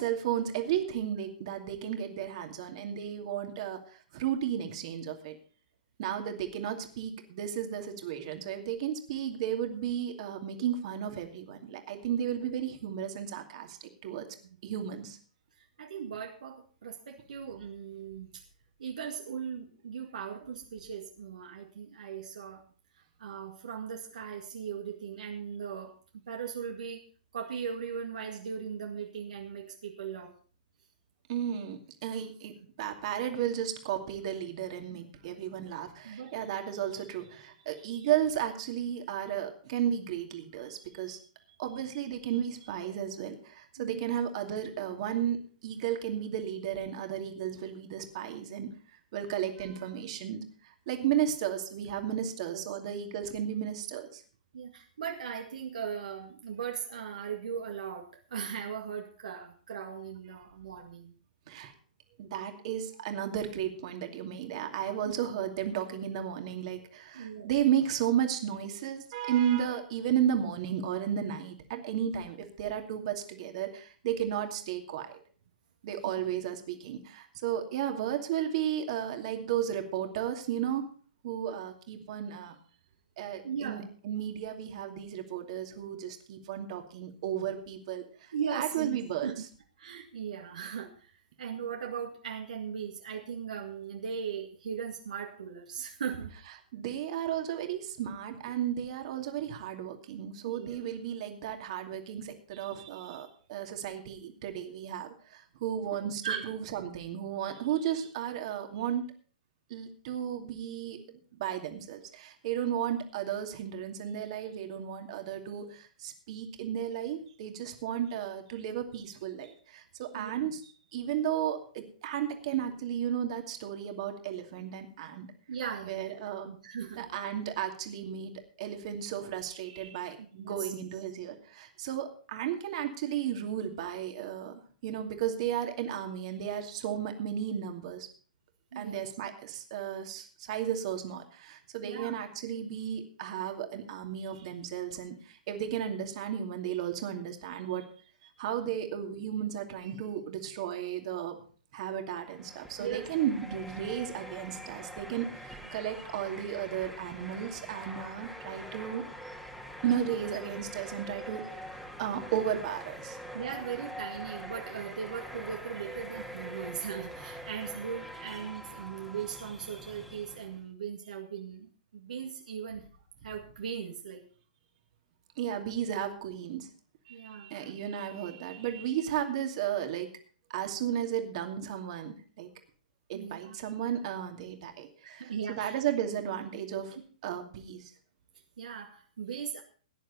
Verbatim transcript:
cell phones, everything they, that they can get their hands on, and they want a fruity in exchange of it. Now that they cannot speak, this is the situation. So if they can speak, they would be uh, making fun of everyone. Like, I think they will be very humorous and sarcastic towards humans. I think bird per- perspective, um, eagles will give powerful speeches. Uh, I think I saw uh, from the sky, see everything, and uh, parrots will be copy everyone voice during the meeting and makes people laugh. Mm, I- I- pa- Parrot will just copy the leader and make everyone laugh. But Yeah, that is also true. Uh, eagles actually are uh, can be great leaders because obviously they can be spies as well. So they can have other uh, one eagle can be the leader and other eagles will be the spies and will collect information. Like ministers, we have ministers, so other eagles can be ministers. yeah, but I think uh, birds uh, argue a lot. I have heard ca- crown in the morning. That is another great point that you made. I- I've also heard them talking in the morning. Like they Yes. make so much noises in the even in the morning or in the night at any time. If there are two birds together, they cannot stay quiet. They always are speaking. So yeah, birds will be uh, like those reporters, you know, who uh, keep on. Uh, uh, in, Yeah. in media, we have these reporters who just keep on talking over people. That Yes. will be Yes. birds. Yeah. And what about ant and bees? I think um, they hidden smart rulers. They are also very smart and they are also very hardworking. So they Yeah. will be like that hardworking sector of uh, uh, society today we have, who wants to prove something, who want, who just are uh, want l- to be by themselves. They don't want others hindrance in their life. They don't want other to speak in their life. They just want uh, to live a peaceful life. So Yeah. ants, even though it, ant can actually, you know, that story about elephant and ant, Yeah. Yeah. where uh, the ant actually made elephant so frustrated by going into Yes. his ear. So ant can actually rule by uh, you know, because they are an army and they are so ma- many in numbers, and their Yes. smi- uh, s- size is so small, so they Yeah. can actually be have an army of themselves. And if they can understand human, they'll also understand what how they uh, humans are trying to destroy the habitat and stuff, so they Yes. can r- raise against us. They can collect all the other animals and uh, try to, you know, raise against us and try to uh, overpower us. They are very tiny, but uh, they work together better than humans. Ants build ants um, build strong societies, and bees have been bees even have queens. Like Yeah, bees have queens. yeah, Yeah, even I've heard that. But bees have this uh, like as soon as it dung someone, like it yeah, bites someone, uh, they die. So yeah. that is a disadvantage of uh, bees. Yeah, bees.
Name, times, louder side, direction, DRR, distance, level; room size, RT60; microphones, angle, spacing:
voice 1, 0.0-5.4 6.0-14.3 14.6-15.2 31.3-41.2 41.6-45.4 45.6-48.7 49.1-50.4 50.9-54.2 61.5-61.7 62.2-75.2 75.8-80.9 81.2-82.6 83.2-89.3 96.7-109.1 109.7-111.0 111.3-120.6 120.9-125.3 125.8-126.5 127.0-134.5 134.8-138.1 138.8-147.9 148.4-151.4 151.7-159.0 159.8-161.4 161.7-163.2 175.4-176.7 177.1-180.1 180.5-182.5 183.1-187.0 187.2-187.9, right 10 dB, 50° right, 4 dB, 2.5 m, -34 dB
voice 2, 15.8-18.4 18.8-22.6 23.2-26.0 26.3-27.0 27.3-30.3 34.9-35.4 36.0-36.5 43.8-44.0 51.0-51.1 52.5-52.6 54.5-58.1 58.3-61.1 65.1-65.2 67.1-67.5 83.4-83.9 88.3-89.4 89.8-91.1 91.4-96.3 100.4-100.7 106.2-106.5 120.1-120.5 125.5-126.1 126.5-127.1 130.2-130.7 138.7-139.0 141.8-142.1 142.5-142.6 152.8-153.0 163.3-172.9 173.2-174.2 177.1-177.7 183.1-183.6 185.0-185.8 186.9-187.0 188.6-189.6, right 7 dB, 65° right, 1 dB, 2.0 m, -38 dB
sound 1, 152.2-170.6, equal, ahead, 2.3 m, -45 dB
17.5 x 10.5 x 4.1 m, 0.42 s
figure-of-eight pair, 115°, 4 cm